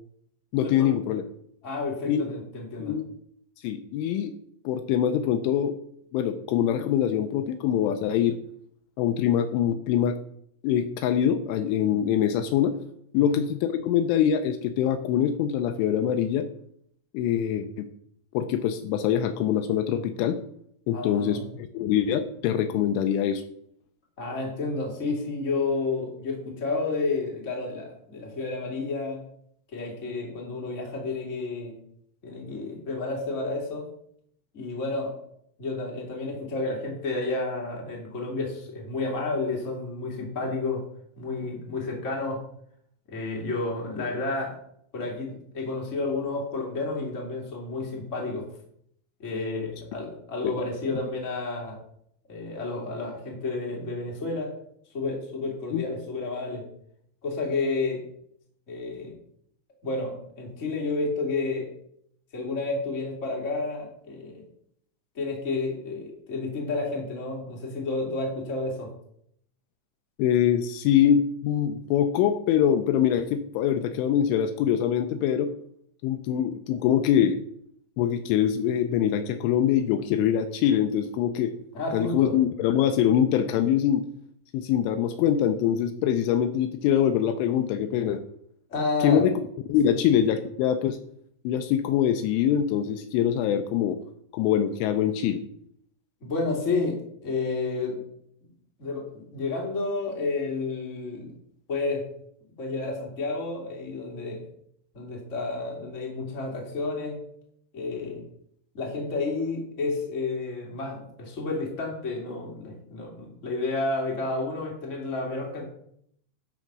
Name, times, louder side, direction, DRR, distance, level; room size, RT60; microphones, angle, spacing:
voice 1, 0.5-1.2 2.1-2.2 2.8-3.1 3.6-4.3 4.7-5.8 6.1-8.4 9.0-10.2 10.6-12.8 13.1-16.5 17.1-17.9 18.3-20.4 20.9-23.4 50.4-50.5 55.7-55.8 70.2-75.5 76.0-77.4 78.0-81.5 81.9-84.0 84.5-88.2 89.0-89.3 89.7-91.0 91.4-94.0 94.3-95.4, left 9 dB, 80° left, 8 dB, 2.9 m, -24 dB
voice 2, 1.6-2.9 13.2-13.4 20.9-21.4 24.2-29.2 29.7-31.8 32.2-33.9 34.5-35.2 35.6-40.8 41.1-42.4 43.1-44.5 44.9-48.4 49.2-51.8 52.3-54.5 54.9-56.7 57.2-58.0 58.7-59.1 59.8-61.7 62.3-64.4 65.1-68.9 81.7-82.3 88.7-89.2 89.8-89.9 96.2-98.0 98.8-101.3 101.7-102.1 102.6-104.4 104.9-107.2 107.7-108.2 108.7-115.7, left 3 dB, 30° left, -1 dB, 1.4 m, -31 dB
12.0 x 5.6 x 6.1 m, 0.69 s
omnidirectional pair, 5.9 m